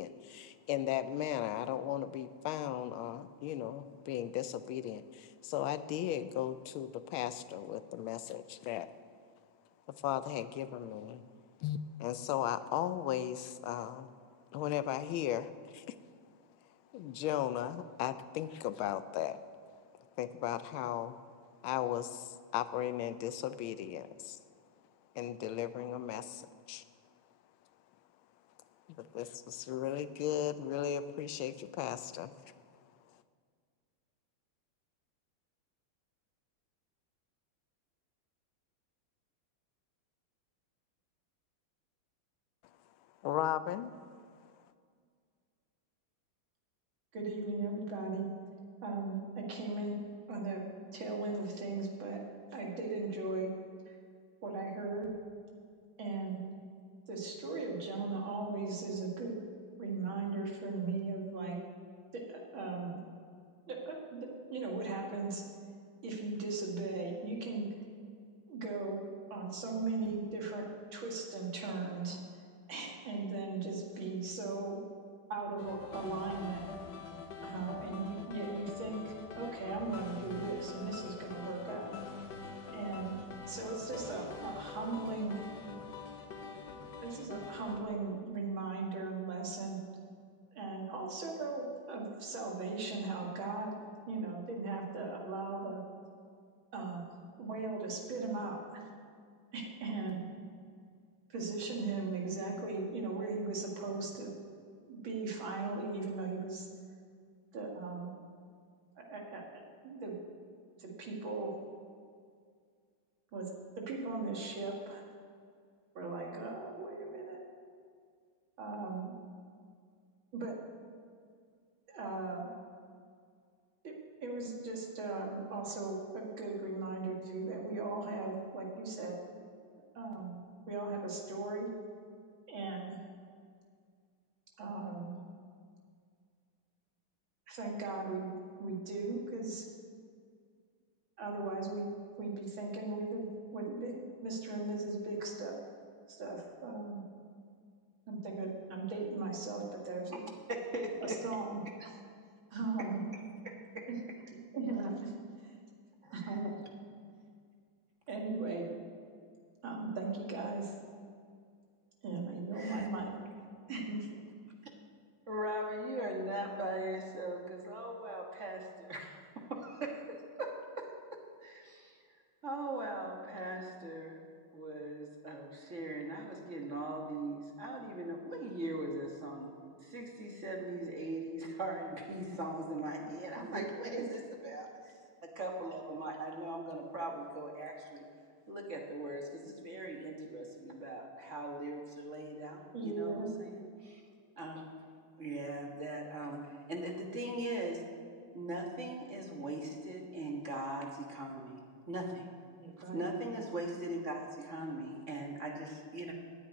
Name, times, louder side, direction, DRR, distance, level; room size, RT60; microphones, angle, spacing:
voice 1, 0.0-8.9 10.0-11.2 11.6-14.1 14.5-15.9 16.9-19.4 20.2-21.2 21.6-24.4 25.1-26.8 28.9-32.3 43.2-44.0, left 11 dB, 85° left, 13 dB, 1.4 m, -36 dB
voice 2, 47.1-48.3 48.8-50.0 50.3-50.6 50.9-52.2 52.5-53.5 53.9-54.0 54.4-55.1 56.0-56.4 57.1-59.3 59.8-61.6 62.3-63.0 63.7-65.4 66.0-67.7 68.5-69.0 69.3-72.2 72.7-74.8 75.3-76.6 77.4-79.0 79.3-81.9 82.7-83.1 83.5-85.4 87.0-89.8 90.5-93.7 94.1-95.8 96.7-97.1 97.4-98.9 99.5-100.2 101.3-104.3 104.8-106.7 107.5-108.1 109.1-109.4 109.8-110.1 110.8-111.5 113.3-113.6 113.9-115.0 115.9-117.4 118.6-119.1 120.3-120.5 121.9-122.5 123.8-123.9 124.2-129.1 130.0-130.4 130.7-131.7 132.5-133.0 134.6-135.1 137.5-138.3 138.6-139.6 141.2-141.9 142.2-143.3 143.5-143.9 144.2-145.5 146.1-147.0 148.1-150.2 151.0-151.9 152.5-153.0 154.5-155.1 156.1-156.5 158.1-158.7 159.6-160.7 162.0-163.1 163.7-164.1 183.5-183.6 192.7-193.4 202.6-203.1, right 3 dB, 75° right, -1 dB, 2.8 m, -38 dB
sound 1, 75.6-87.8, left 5 dB, 60° left, 1.7 m, -46 dB
voice 3, 150.5-151.2 152.8-152.9 153.5-153.9 156.0-156.4 162.5-162.9 165.3-172.0 172.4-174.2 174.5-179.5 179.8-184.9 185.2-188.0 188.5-194.0 194.4-194.6 195.2-197.8 198.3-202.3 202.9-206.1, right 1 dB, 40° right, 1 dB, 1.7 m, -40 dB
9.9 x 8.7 x 9.4 m, 2.1 s
omnidirectional pair, 2.2 m